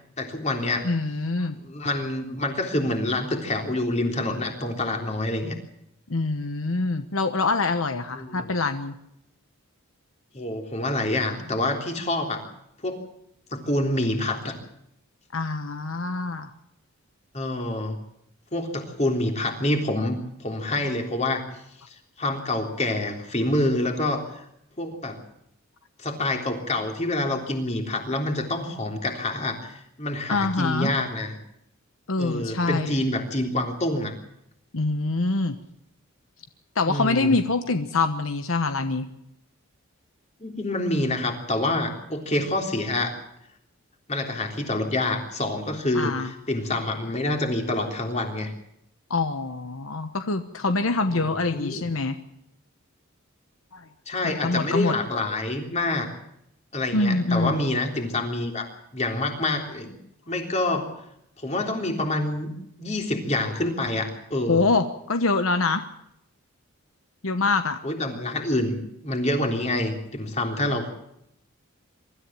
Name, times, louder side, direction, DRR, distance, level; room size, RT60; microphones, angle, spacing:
voice 1, 0.2-0.9 1.6-5.6 8.1-8.5 10.3-12.5 12.8-13.0 13.5-14.6 17.3-18.0 18.5-21.4 21.9-24.4 24.8-25.2 26.0-31.4 32.2-34.2 36.8-37.4 40.4-43.1 44.1-48.5 51.1-51.9 54.1-56.1 56.7-59.9 60.3-60.9 61.4-62.5 62.8-64.6 67.8-70.9, left 1 dB, 30° left, 3 dB, 3.5 m, -27 dB
voice 2, 0.8-1.6 6.1-8.9 15.3-16.5 30.3-30.9 32.1-32.9 34.7-35.6 36.7-39.1 45.9-46.3 49.1-52.2 53.7-53.8 54.4-54.9 56.9-57.7 64.5-65.9 67.2-67.8, left 3 dB, 75° left, 9 dB, 1.1 m, -25 dB
24.0 x 13.5 x 8.8 m, 0.78 s
head